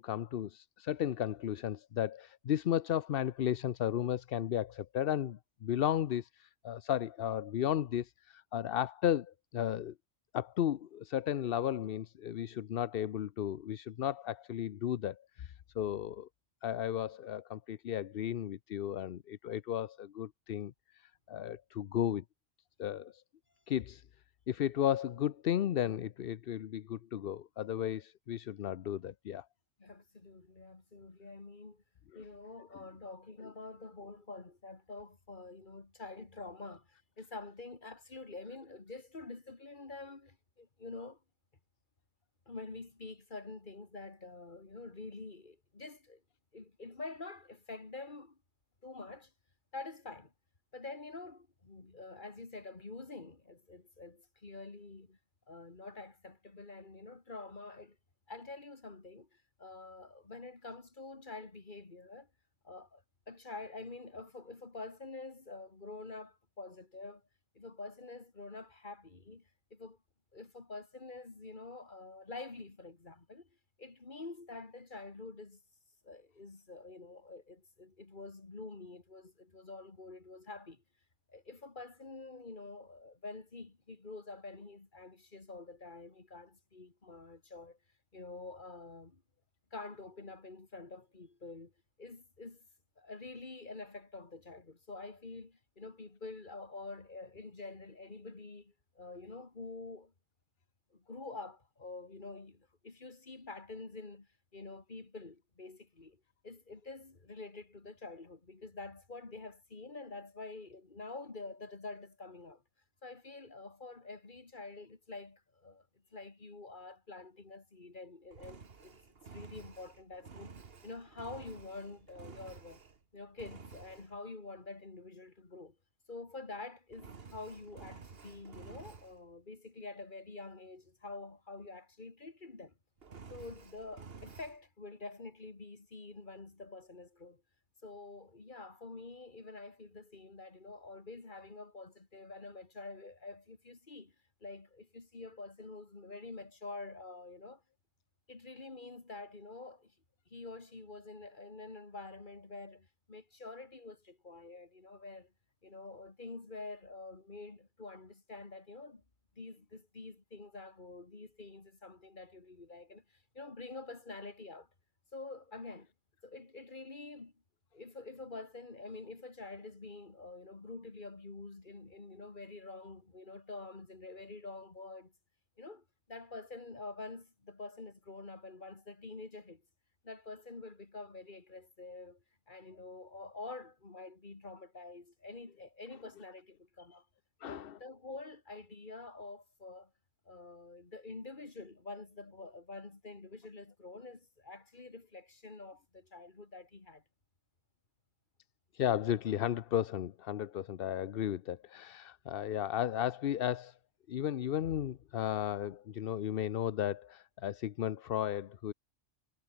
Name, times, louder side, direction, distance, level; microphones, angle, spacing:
voice 1, 0.0-9.9 10.3-16.3 16.6-22.2 22.8-23.2 23.7-24.0 24.5-29.4 32.1-32.2 187.4-187.7 198.7-203.8 204.1-208.7, left 10 dB, 60° left, 0.8 m, -34 dB
voice 2, 29.8-31.8 32.1-41.2 42.5-46.2 46.5-48.4 48.8-49.3 49.7-50.3 50.7-55.2 55.5-58.0 58.3-62.3 62.6-67.3 67.5-70.0 70.3-73.5 73.8-75.6 76.0-80.8 81.3-87.8 88.1-89.2 89.7-91.7 92.0-92.7 93.0-100.1 100.9-112.6 113.0-115.9 116.1-122.8 123.1-125.8 126.1-132.8 133.3-137.4 137.8-144.1 144.4-147.6 148.3-149.9 150.3-155.3 155.6-159.0 159.4-164.7 165.1-165.9 166.2-167.3 167.7-175.1 175.6-179.6 180.0-187.0 187.4-189.9 190.3-197.0, left 3 dB, 45° left, 2.4 m, -47 dB
Engine, 118.3-123.0 123.4-124.1 126.9-129.2 133.0-134.6, right 5 dB, 55° right, 1.7 m, -52 dB
omnidirectional pair, 1.2 m